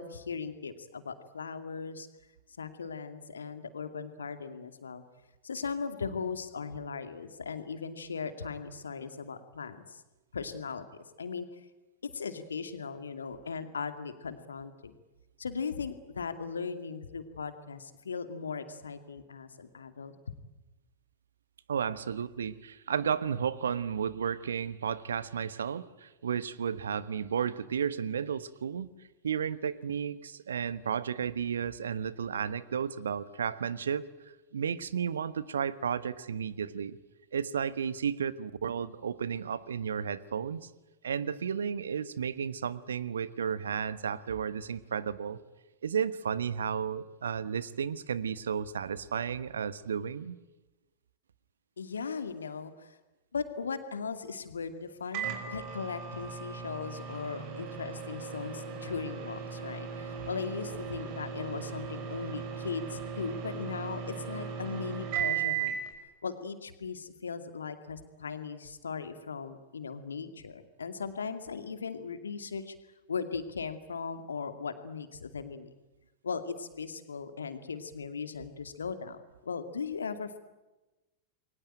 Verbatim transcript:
hearing tips about flowers, succulents, and urban gardening as well. So some of the hosts are hilarious and even share tiny stories about plants, personalities. I mean, it's educational, you know, and oddly confronting. So do you think that learning through podcasts feel more exciting as an adult? Oh, absolutely. I've gotten hooked on woodworking podcasts myself, which would have me bored to tears in middle school, hearing techniques and project ideas and little anecdotes about craftsmanship makes me want to try projects immediately. It's like a secret world opening up in your headphones, and the feeling is making something with your hands afterward is incredible. Isn't it funny how uh, listings can be so satisfying as doing? Yeah, you know. But what else is weirdly fun? Like collecting seashells or interesting stones during walks, right? Well, I used to think that it was something only kids do, but now it's like a mini treasure hunt. Well, each piece feels like a tiny story from, you know, nature. And sometimes I even re- research where they came from or what makes them unique. Well, it's peaceful and gives me a reason to slow down. Well, do you ever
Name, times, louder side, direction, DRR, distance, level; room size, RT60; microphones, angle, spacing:
voice 1, 0.0-2.1 2.6-5.0 5.4-10.0 10.3-10.8 11.2-11.6 12.1-14.9 15.4-20.1 51.8-53.0 53.3-65.8 66.2-72.7 73.1-75.7 76.2-79.2 79.4-80.4, left 5 dB, 70° left, 9 dB, 2.5 m, -38 dB
voice 2, 21.7-28.9 29.2-34.1 34.5-37.0 37.3-40.7 41.0-45.4 45.8-50.4, right 7 dB, 65° right, 17 dB, 1.2 m, -33 dB
Microwave oven, 55.1-65.9, right 7 dB, 45° right, 5.5 m, -37 dB
29.0 x 23.0 x 9.1 m, 1.1 s
figure-of-eight pair, 90°, 0 cm